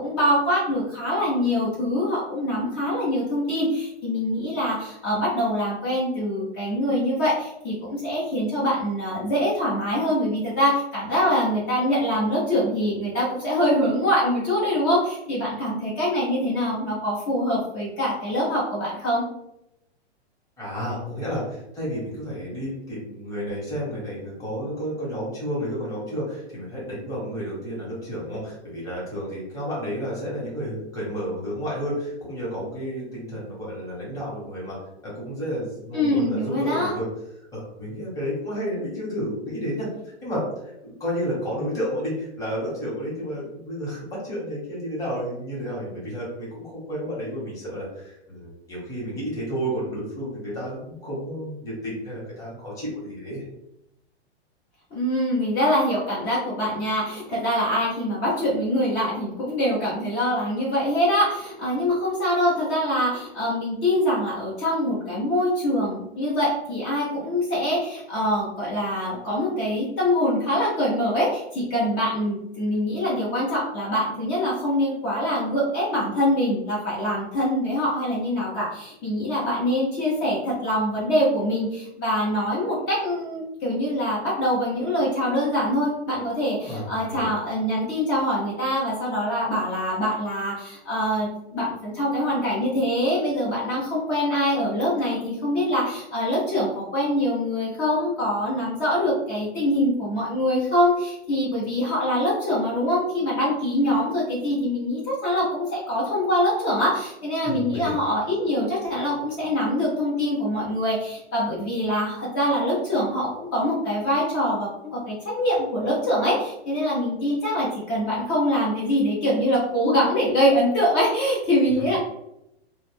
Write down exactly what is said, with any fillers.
cũng bao quát được khá là nhiều thứ, họ cũng nắm khá là nhiều thông tin. Thì mình nghĩ là, ờ, bắt đầu làm quen từ cái người như vậy thì cũng sẽ khiến cho bạn, ờ, dễ thoải mái hơn. Bởi vì thật ra cảm giác là người ta nhận làm lớp trưởng thì người ta cũng sẽ hơi hướng ngoại một chút đấy, đúng không? Thì bạn cảm thấy cách này như thế nào? Nó có phù hợp với cả cái lớp học của bạn không? À, có nghĩa là thay vì mình cứ phải đi tìm người này xem người này người có có có nhóm chưa, người kia có nhóm chưa, thì mình hãy đánh vào người đầu tiên là lớp trưởng, đúng không? Bởi vì là thường thì các bạn đấy là sẽ là những người cởi mở và hướng ngoại hơn, cũng như là có một cái tinh thần nó, gọi là, lãnh đạo mọi người mà, à, cũng rất là d mong muốn Ừm, là đúng giúp rồi đỡ mọi đó. người. Ờ, mình nghĩ là cái đấy cũng hay đấy, mình chưa thử nghĩ đến nha. Nhưng mà coi như là có đối tượng rồi đi, là lớp trưởng rồi đi, nhưng mà bây giờ bắt chuyện này kia như thế nào như thế nào nhỉ? Bởi vì là mình cũng không quen với bạn đấy và mình sợ là, ừm, nhiều khi mình nghĩ thế thôi, còn đối phương thì người ta cũng không có nhiệt tình hay là người ta khó chịu gì đấy. Ừm, mình rất là hiểu cảm giác của bạn nha. Thật ra là ai khi mà bắt chuyện với người lạ thì cũng đều cảm thấy lo lắng như vậy hết á. Ờ, nhưng mà không sao đâu, thật ra là, ờ, mình tin rằng là ở trong một cái môi trường như vậy thì ai cũng sẽ, ờ, gọi là, có một cái tâm hồn khá là cởi mở ấy. Chỉ cần bạn thì mình nghĩ là điều quan trọng là bạn thứ nhất là không nên quá là gượng ép bản thân mình là phải làm thân với họ hay là như nào cả. Mình nghĩ là bạn nên chia sẻ thật lòng vấn đề của mình và nói một cách, kiểu như là, bắt đầu bằng những lời chào đơn giản thôi. Bạn có thể, Ờ, ờ, mình hiểu. chào ờ, nhắn tin chào hỏi người ta và sau đó là bảo là bạn là, ờ, bạn trong cái hoàn cảnh như thế, bây giờ bạn đang không quen ai ở lớp này thì không biết là, ờ, lớp trưởng có quen nhiều người không? Có nắm rõ được cái tình hình của mọi người không? Thì bởi vì họ là lớp trưởng mà, đúng không? Khi mà đăng ký nhóm rồi cái gì thì mình nghĩ chắc chắn là cũng sẽ có thông qua lớp trưởng á. Thế nên là mình Ừm, nghĩ mình là hiểu. họ ít nhiều chắc chắn là cũng sẽ nắm được thông tin của mọi người. Và bởi vì là thật ra là lớp trưởng họ cũng có một cái vai trò và cũng có cái trách nhiệm của lớp trưởng ấy. Thế nên là mình tin chắc là chỉ cần bạn không làm cái gì đấy, kiểu như là, cố gắng để gây ấn tượng ấy, thì mình nghĩ là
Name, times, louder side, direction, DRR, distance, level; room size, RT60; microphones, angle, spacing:
voice 1, 0.0-19.2 35.9-36.9 54.9-122.0, equal, 35° left, -6 dB, 0.8 m, -24 dB
voice 2, 20.6-34.8 35.0-37.1 37.5-39.9 40.2-53.4 86.6-87.3 107.4-108.0 121.8-122.0, equal, 10° left, -7 dB, 1.0 m, -31 dB
2.3 x 2.1 x 3.3 m, 0.84 s
hypercardioid pair, 135°, 33 cm